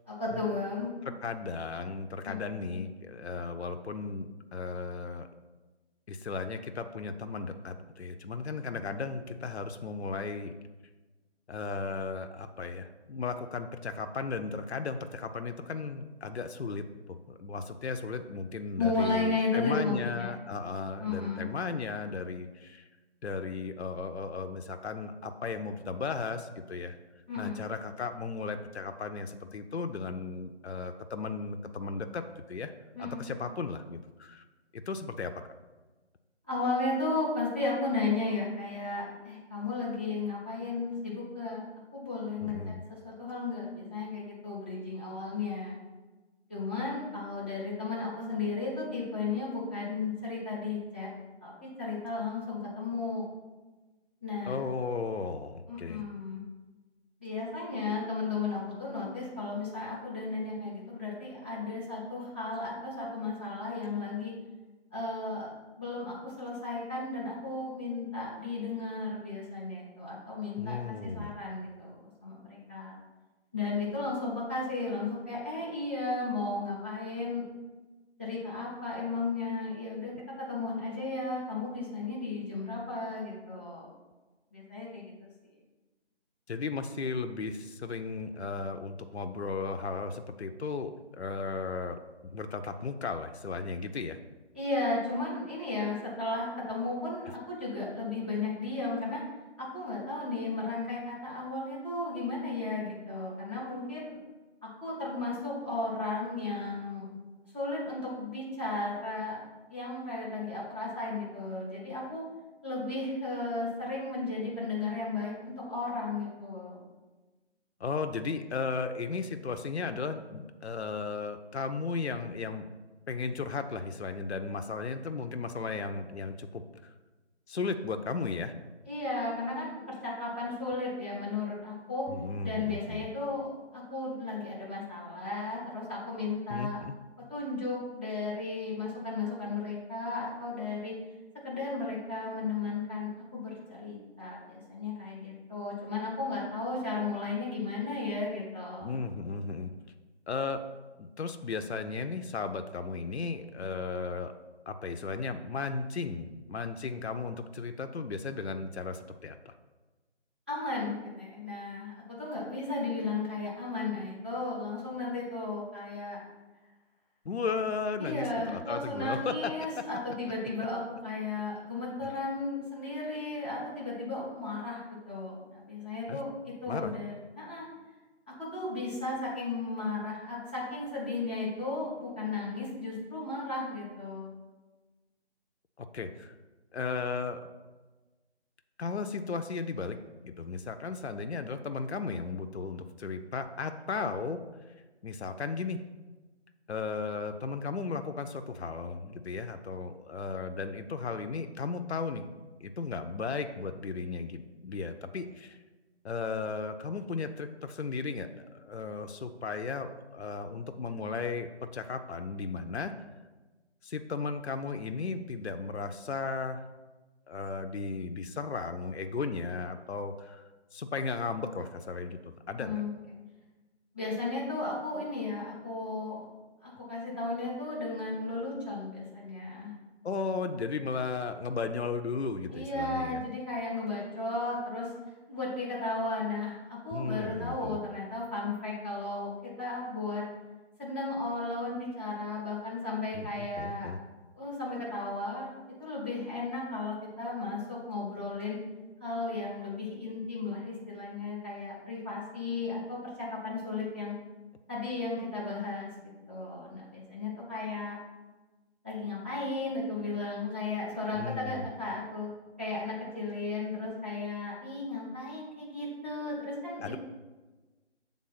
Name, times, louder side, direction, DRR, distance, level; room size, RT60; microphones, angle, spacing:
voice 1, 0.0-0.9 2.2-2.4 2.7-2.8 18.8-20.3 21.0-21.4 27.3-27.7 32.9-33.3 36.5-41.6 41.9-45.8 46.5-51.1 51.4-53.2 54.2-54.6 55.7-56.4 57.2-64.3 64.9-65.5 65.8-73.0 73.5-77.4 78.2-80.1 80.4-83.9 84.5-85.0 94.5-99.2 99.6-104.2 104.6-107.1 107.5-109.4 109.7-112.2 112.6-116.8 128.8-132.0 132.4-136.8 137.3-140.9 141.4-149.0 160.5-166.2 168.0-177.7 178.3-184.3 222.6-222.9 223.9-226.2 226.6-229.7 232.5-234.9 235.3-240.2 240.8-243.9 244.3-248.6 249.0-254.2 254.7-258.0 258.8-262.3 262.6-267.0, left 3 dB, 10° right, -10 dB, 0.7 m, -34 dB
voice 2, 1.2-5.3 6.1-10.5 11.5-22.9 23.2-27.0 27.4-32.7 33.0-34.4 34.7-35.4 42.4-42.8 54.5-56.0 70.6-71.4 86.5-94.2 117.8-122.7 123.1-126.9 127.5-128.5 132.1-133.1 136.5-136.9 148.8-149.7 150.3-150.6 151.0-154.3 154.7-159.5 167.2-169.5 176.1-176.2 176.7-176.9 185.8-186.4 186.7-187.4 188.8-190.0 190.2-194.4 195.0-195.8 196.7-202.3 202.6-205.6 206.0-212.9 213.8-216.6 217.3-222.8 230.0-233.2 236.9-237.8 243.1-244.0 261.1-261.7 266.8-267.0, left 4 dB, 70° left, 8 dB, 0.6 m, -35 dB
7.3 x 3.6 x 4.0 m, 1.2 s
figure-of-eight pair, 160°, 34 cm